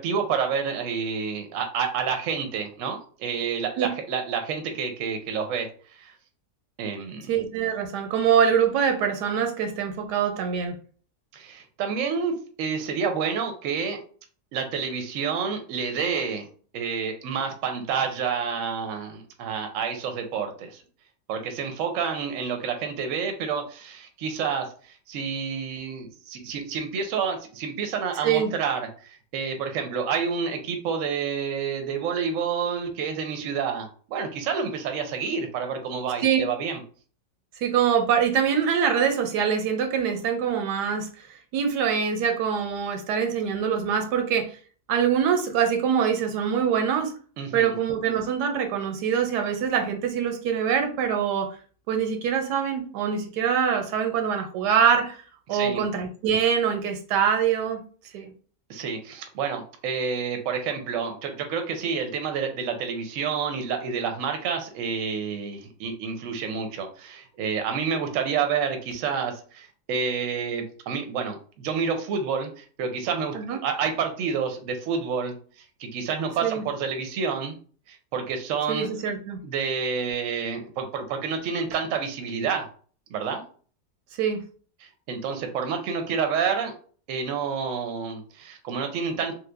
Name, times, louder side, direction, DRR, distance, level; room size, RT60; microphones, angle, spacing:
voice 1, 0.0-6.1 6.8-7.3 11.3-14.0 14.5-16.5 16.7-20.8 21.3-36.8 47.4-47.7 55.5-55.8 58.7-75.4 75.8-77.6 77.9-78.9 79.4-82.7 83.1-83.4 84.8-86.7 87.1-89.3, right 6 dB, 65° right, 6 dB, 0.9 m, -29 dB
voice 2, 7.3-10.8 28.2-28.5 36.2-36.4 37.6-41.1 41.5-44.5 44.9-47.1 47.5-51.5 51.9-55.2 55.5-57.8 58.1-58.3 73.3-73.6 76.4-76.6 78.7-79.4 84.2-84.4, right 7 dB, 90° right, 5 dB, 1.2 m, -24 dB
3.1 x 2.1 x 3.3 m, 0.42 s
omnidirectional pair, 1.7 m